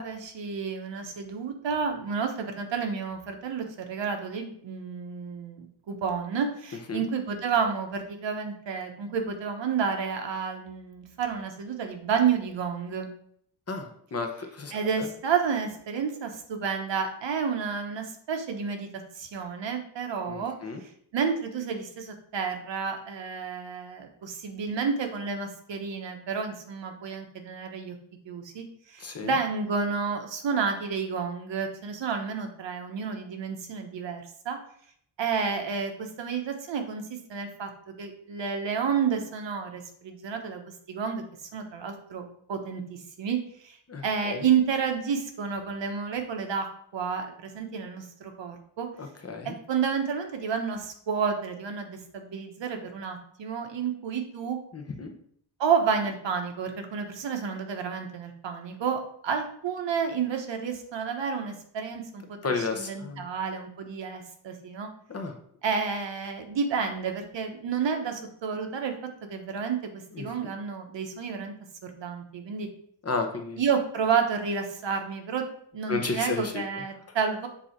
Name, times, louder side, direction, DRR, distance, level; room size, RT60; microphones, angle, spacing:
voice 1, 0.0-13.1 14.7-18.9 19.2-20.5 21.1-28.0 28.2-34.6 35.2-37.7 38.0-40.6 40.9-41.2 41.5-42.2 42.5-43.4 43.6-43.8 44.0-46.7 46.9-48.9 49.4-54.6 55.6-64.9 65.6-68.9 69.2-71.5 71.8-72.7 73.6-75.4 75.7-77.5, right 6 dB, 65° right, 4 dB, 1.2 m, -30 dB
voice 2, 13.7-15.1 20.3-20.8 29.0-29.3 43.9-44.5 49.0-49.5 54.7-55.1 62.4-63.2 65.1-65.4 70.1-70.5 73.0-73.6 75.9-76.6 77.1-77.2, left 4 dB, 30° left, 4 dB, 0.8 m, -33 dB
7.6 x 2.8 x 5.9 m, 0.65 s
wide cardioid pair, 145°, 48 cm